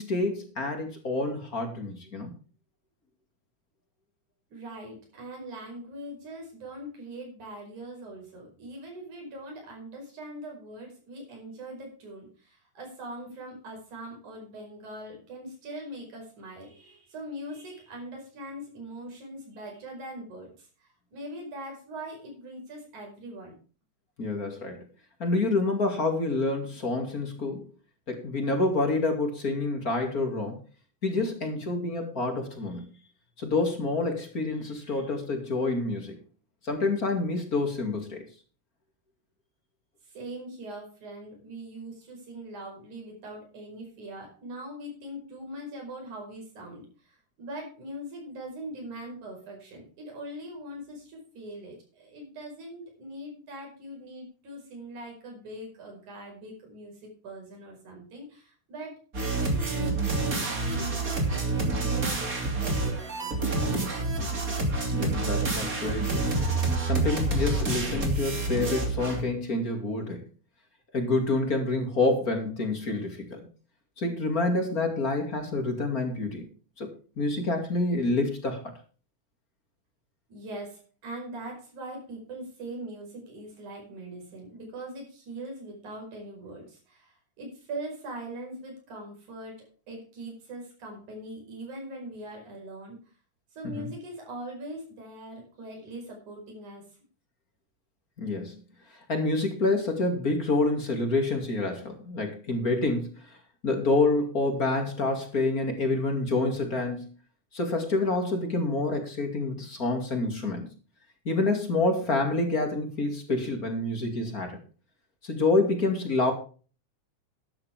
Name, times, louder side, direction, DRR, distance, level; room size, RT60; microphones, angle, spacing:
voice 1, 0.0-2.3 24.2-24.8 25.2-27.6 28.1-30.6 31.0-32.9 33.4-36.2 36.6-38.2 64.9-66.3 66.8-70.2 70.9-73.4 74.0-76.4 76.8-76.9 77.2-78.7 93.6-93.9 98.2-98.6 99.1-103.2 103.6-107.1 107.5-110.7 111.2-114.6 115.2-116.3, left 2 dB, 30° left, 4 dB, 2.6 m, -27 dB
voice 2, 4.5-23.6 40.1-58.9 59.3-64.0 80.3-93.0 93.5-96.8, right 1 dB, 70° right, 0 dB, 6.5 m, -41 dB
sound 1, 59.1-69.2, right 3 dB, 30° right, 3.0 m, -28 dB
12.5 x 12.0 x 3.6 m, 0.37 s
omnidirectional pair, 3.6 m